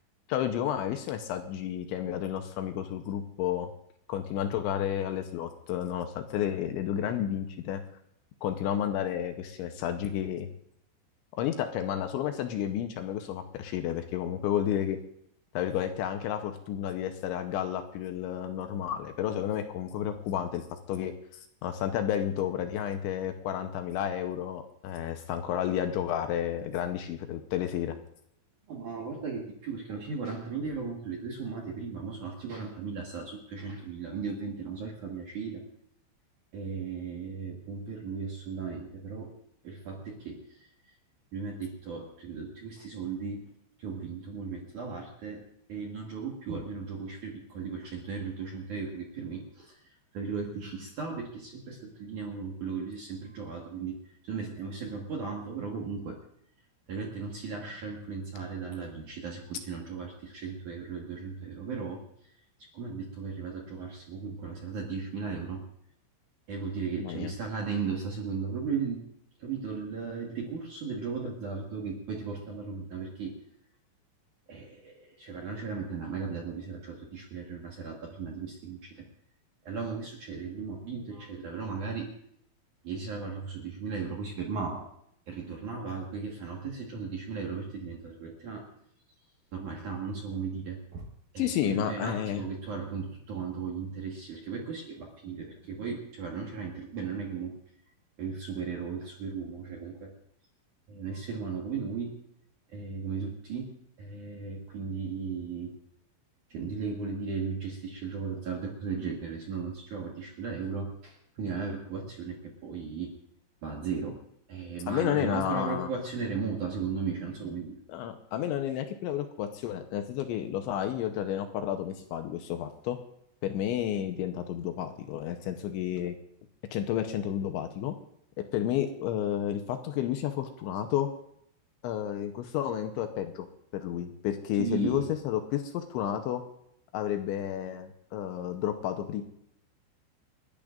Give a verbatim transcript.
Ciao Luigi, come hai visto i messaggi che ha inviato il nostro amico sul gruppo? Continua a giocare alle slot, nonostante le, le due grandi vincite, continua a mandare questi messaggi che ogni tanto, cioè manda solo messaggi che vince, a me questo fa piacere perché comunque vuol dire che, tra virgolette, ha anche la fortuna di essere a galla più del normale, però secondo me è comunque preoccupante il fatto che nonostante abbia vinto praticamente quarantamila euro, eh, sta ancora lì a giocare grandi cifre tutte le sere. No, ma guarda che di più, perché alla fine quarantamila euro contro le tue sommate prima, ma sono altri quarantamila, sta sotto i centomila, quindi ovviamente non so che fa piacere, e buon per lui assolutamente, però il fatto è che lui mi ha detto, prendo tutti questi soldi che ho vinto, poi li metto da parte e non gioco più, almeno gioco cifre piccole, tipo il cento euro, il duecento euro, che per me, tra virgolette, ci sta, perché è sempre stato in linea con quello che lui si è sempre giocato, quindi secondo me è sempre un po' tanto, però comunque veramente non si lascia influenzare dalla vincita se continua a giocarti il cento euro e il duecento euro, però siccome ha detto che è arrivato a giocarsi comunque la serata a diecimila euro, e vuol dire che Mamma cioè, mia. sta cadendo, sta seguendo proprio il, capito, il, il decurso del gioco d'azzardo che poi ti porta alla rovina, perché eh, cioè, parliamoci veramente, non è mai capitato che si era giocato diecimila euro in una serata prima di queste vincite. E allora che succede? Il primo ha vinto, eccetera, però magari ieri sera parlavo su diecimila euro, poi si fermava e ritornava, quelli che fanno, una volta che sei giocato diecimila euro per te diventa tra virgolette una normalità, non so come dire. Sì, E sì, poi non ma è un attimo eh, che tu appunto tutto quanto con gli interessi, perché poi è così che va a finire, perché poi cioè, non c'era niente, beh, non è che è il supereroe, il superuomo, cioè comunque è un essere umano come noi, eh, come tutti, eh, quindi cioè, di lei vuole dire lui gestisce il gioco d'azzardo e cose del genere, se no non si gioca a diecimila euro, quindi la preoccupazione è che poi va a zero. Eh, a me ma non è è manco una una... preoccupazione remota, secondo me, cioè, non so come dire. Ah, a me non è neanche più una preoccupazione, nel senso che lo sai, io già te ne ho parlato mesi fa di questo fatto, per me è diventato ludopatico, nel senso che è cento per cento ludopatico e per me eh, il fatto che lui sia fortunato eh, in questo momento è peggio per lui, perché se lui fosse Sì, stato più sfortunato avrebbe eh, droppato prima.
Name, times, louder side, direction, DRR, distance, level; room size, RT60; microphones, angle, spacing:
voice 1, 0.3-3.7 4.1-7.8 8.4-10.5 11.4-15.0 15.5-28.0 67.0-67.3 91.4-92.4 114.9-115.9 117.9-123.0 123.4-126.2 126.7-128.0 128.5-131.1 131.8-133.5 133.7-136.4 136.9-139.2, left 10 dB, 80° left, 7 dB, 2.9 m, -31 dB
voice 2, 28.7-35.6 36.5-39.3 39.6-40.7 41.3-43.4 43.8-45.4 45.7-54.0 54.2-56.2 56.9-62.0 62.7-65.6 66.5-69.0 69.4-73.3 74.5-79.0 79.6-82.1 82.8-84.8 85.3-88.7 89.5-91.1 91.3-97.5 98.2-100.1 100.9-102.1 102.7-103.7 104.0-105.7 106.5-113.1 113.6-114.2 114.5-117.8 134.6-135.1, right 5 dB, 60° right, -1 dB, 2.1 m, -36 dB
30.0 x 12.5 x 2.5 m, 0.72 s
omnidirectional pair, 5.8 m